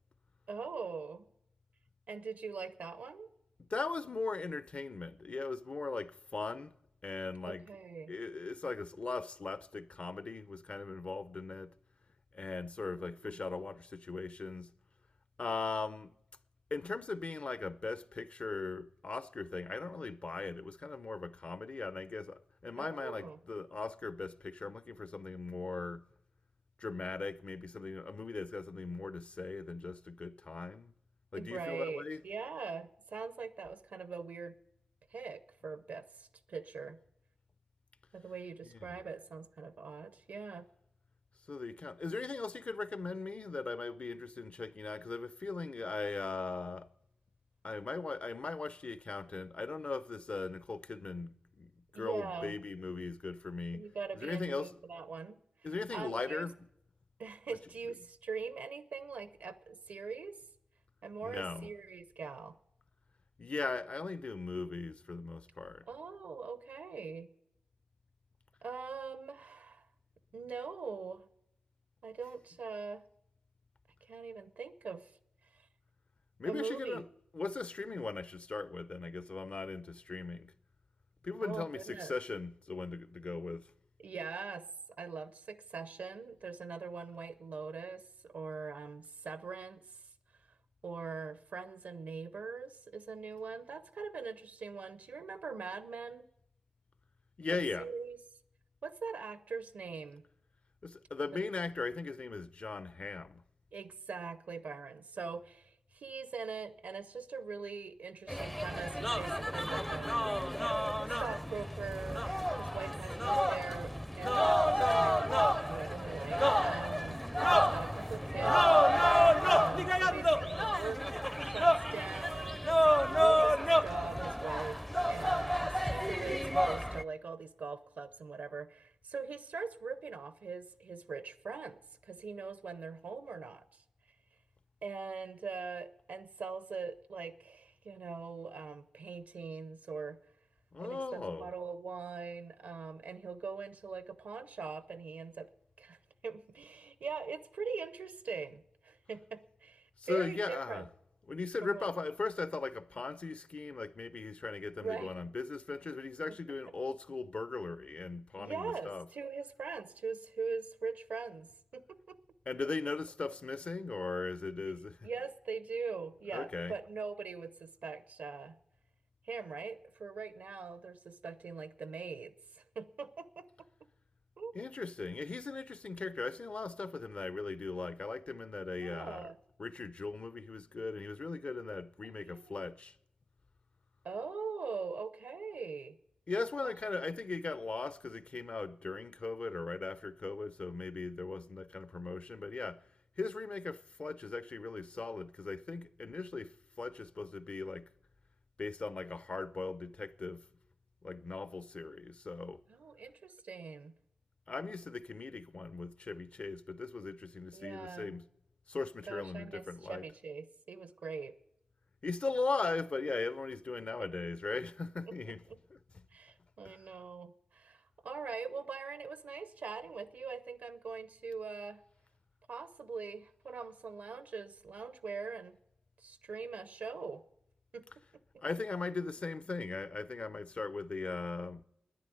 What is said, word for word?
Oh, and did you like that one? That was more entertainment. Yeah, it was more like fun and like it, Okay. it's like a lot of slapstick comedy was kind of involved in it, and sort of like fish out of water situations. Um, in terms of being like a best picture Oscar thing, I don't really buy it. It was kind of more of a comedy, and I guess in my mind, like Oh, the Oscar best picture, I'm looking for something more dramatic, maybe something a movie that's got something more to say than just a good time. Like, do you feel that right. way? Yeah. Sounds like that was kind of a weird pick for best picture. But the way you Yeah. describe it sounds kind of odd. Yeah. So the account. Is there anything else you could recommend me that I might be interested in checking out? Because I have a feeling I uh, I might wa- I might watch The Accountant. I don't know if this uh, Nicole Kidman girl Yeah. baby movie is good for me. You got to Is there be in anything the else? mood for that one. Is there anything Um, do you lighter? That do you you- stream anything like ep series? I'm more a No. series gal. Yeah, I only do movies for the most part. Oh, okay. Um, no, I don't. Uh, I can't even think of a Maybe I should get on. movie. What's a streaming one I should start with then? I guess if I'm not into streaming, people have been Oh telling me goodness. Succession is the one to, to go with. Yes, I loved Succession. There's another one, White Lotus, or um, Severance, or Friends and Neighbors is a new one. That's kind of an interesting one. Do you remember Mad Men, Yeah, that yeah. series? What's that actor's name? This, the main actor, I think his name is John Hamm. Exactly, Byron. So he's in it, and it's just a really interesting premise. It's No, basically like a no, no, no, stockbroker. His wife has an affair, and the affair turns out to be like a boy, and uh, it's with him. no, no, Um, basically, he works at the front desk, no, loses no, his no. job, his wife, and has to raise face to like all these golf clubs and whatever. So he starts ripping off his his rich friends because he knows when they're home or not, and uh, and sells it like you know um, paintings or an expensive Oh, bottle of wine, um, and he'll go into like a pawn shop and he ends up yeah, it's pretty interesting. so Very yeah. different When you said from rip off, what, at first I thought like a Ponzi scheme, like maybe he's trying to get them to go on, right? on business ventures, but he's actually doing old school burglary and pawning the Yes, stuff. to his friends, to his, to his rich friends. And do they notice stuff's missing, or is it is Yes, they do. Yeah, okay? but nobody would suspect uh, him, right? For right now, they're suspecting like the maids. Interesting. Yeah, he's an interesting character. I've seen a lot of stuff with him that I really do like. I liked him in that a uh, Yeah. Richard Jewell movie. He was good, and he was really good in that remake of Fletch. Oh, okay. Yeah, that's one that kind of I think it got lost because it came out during COVID or right after COVID, so maybe there wasn't that kind of promotion. But yeah, his remake of Fletch is actually really solid because I think initially Fletch is supposed to be like based on like a hard-boiled detective like novel series. So Oh, interesting. I'm used to the comedic one with Chevy Chase, but this was interesting to see the Yeah. same source material Gosh, in I a miss different Chevy light. Chase. He was great. He's still alive, but yeah, I don't know what he's doing nowadays, right? I know. All right. Well, Byron, it was nice chatting with you. I think I'm going to uh, possibly put on some lounges, loungewear, and stream a show. I think I might do the same thing. I, I think I might start with the uh,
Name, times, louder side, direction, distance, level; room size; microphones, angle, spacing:
voice 1, 0.5-1.3 2.1-3.3 7.4-8.1 13.2-13.4 22.8-23.4 31.4-34.6 35.1-37.0 38.1-40.7 51.9-52.6 53.7-55.4 55.9-56.5 57.2-60.4 61.0-62.6 65.9-67.3 68.6-69.9 70.3-71.3 72.0-73.0 74.0-75.1 75.5-75.7 76.4-77.0 81.4-82.1 84.0-84.6 85.0-90.0 90.8-96.3 97.8-98.2 98.8-100.2 103.7-110.1 111.1-118.6 119.4-122.7 123.1-124.8 125.1-133.8 134.8-140.2 140.8-145.5 145.8-150.8 151.6-151.9 154.8-155.1 156.3-156.4 158.4-162.2 165.0-168.5 169.2-173.5 174.4-174.5 178.8-179.4 182.1-182.6 184.0-186.0 186.6-186.7 202.7-203.9 207.5-208.1 209.1-211.3 214.0-214.1 215.1-215.3 216.1-221.8 222.5-225.6 226.0-227.2 227.7-227.8, right 5 dB, 80° right, 0.7 m, -42 dB
voice 2, 3.6-6.8 7.0-7.8 8.1-11.7 12.3-14.7 15.4-16.1 16.7-26.1 26.8-30.9 31.3-32.2 38.6-39.0 41.5-46.9 47.6-53.9 54.1-54.8 55.6-56.7 57.5-58.1 61.2-61.7 63.4-65.9 76.4-80.5 81.2-83.7 97.4-97.9 100.8-103.4 140.7-141.5 150.0-150.9 151.3-159.1 162.5-165.1 166.3-166.8 174.5-179.3 179.6-183.0 186.3-192.8 193.2-196.5 196.8-197.9 198.6-200.4 201.0-202.6 204.5-208.3 208.7-210.1 212.0-216.0 216.6-216.8 228.4-231.6, left 3 dB, 50° left, 0.7 m, -39 dB
sound 1, 108.3-127.0, equal, 5° left, 0.5 m, -30 dB
11.5 x 10.0 x 9.3 m
cardioid pair, 55°, 3 cm